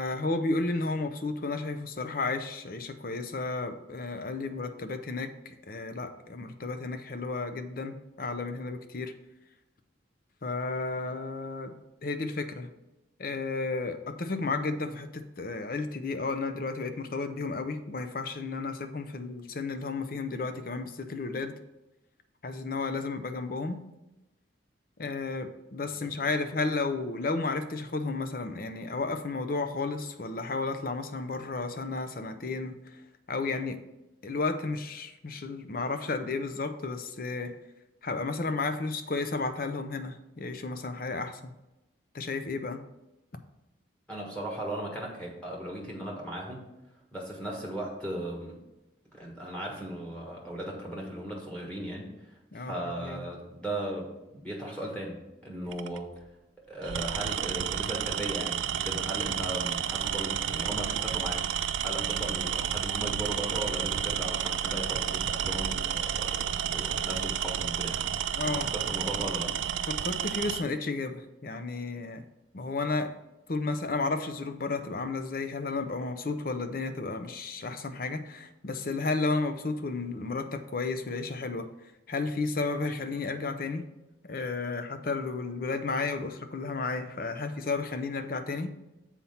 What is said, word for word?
هو بيقول لي ان هو مبسوط وانا شايفه الصراحة عايش عيشة كويسة. آه، قال لي مرتبات هناك، آه، لا مرتبات هناك حلوة جدا، اعلى من هنا بكتير. فهي دي الفكرة. آه، اتفق معاك جدا في حتة آه، عيلتي دي. اه انا دلوقتي بقيت مرتبط بيهم قوي، وما ينفعش ان انا اسيبهم في السن اللي هم فيهم دلوقتي، كمان بالذات الولاد. حاسس ان هو لازم ابقى جنبهم. آه، بس مش عارف، هل لو لو ما عرفتش اخدهم مثلا، يعني اوقف الموضوع خالص، ولا احاول اطلع مثلا بره سنة سنتين، او يعني الوقت مش مش ما اعرفش قد ايه بالظبط، بس آه، هبقى مثلا معايا فلوس كويسة ابعتها لهم هنا يعيشوا مثلا حياة احسن. انت شايف ايه بقى؟ انا بصراحه لو انا مكانك هيبقى اولويتي ان انا ابقى معاهم. بس في نفس الوقت آم، انت- انا عارف ان اولادك ربنا يخليهم لك صغيرين يعني. اه ربنا. فده بيطرح سؤال تاني انه آه، هل بالنسبه للتربيه يعني وكده، هل انت هتفضل يعني هم بيسافروا معاك؟ هل هتفضل لحد ما هم يكبروا بره، ولا لازم ترجع مثلا عشان بقى يصرفوا وسط اهلهم و- والناس واصحابهم وكده يعني؟ اه فكرت في الموضوع ده ولا لا؟ فكرت فيه بس ما لقيتش اجابة يعني. ما هو انا طول مثلا انا ما اعرفش الظروف بره هتبقى عاملة ازاي، هل انا ابقى مبسوط ولا الدنيا تبقى مش احسن حاجة. بس هل لو انا مبسوط والمرتب كويس والعيشة حلوة، هل في سبب هيخليني ارجع تاني؟ أه حتى لو الولاد معايا والاسرة كلها معايا، فهل في سبب يخليني ارجع تاني؟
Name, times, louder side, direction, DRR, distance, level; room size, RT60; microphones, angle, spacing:
voice 1, 0.0-9.1 10.4-12.7 13.2-21.5 22.4-23.8 25.0-33.0 33.3-33.8 34.2-37.6 38.0-41.5 42.1-42.8 52.5-52.7 53.0-53.3 68.4-68.7 69.9-72.2 72.5-73.1 73.5-81.7 82.1-83.8 84.3-88.8, left 3 dB, 50° left, 9 dB, 0.6 m, -33 dB
voice 2, 44.1-46.7 47.1-48.6 49.1-56.1 56.7-61.4 61.8-68.0 68.4-69.5, right 1 dB, 5° left, -2 dB, 1.4 m, -37 dB
Tools, 55.7-56.0 56.8-70.6, right 9 dB, 85° right, 0.4 m, -31 dB
7.3 x 4.2 x 5.6 m, 0.95 s
head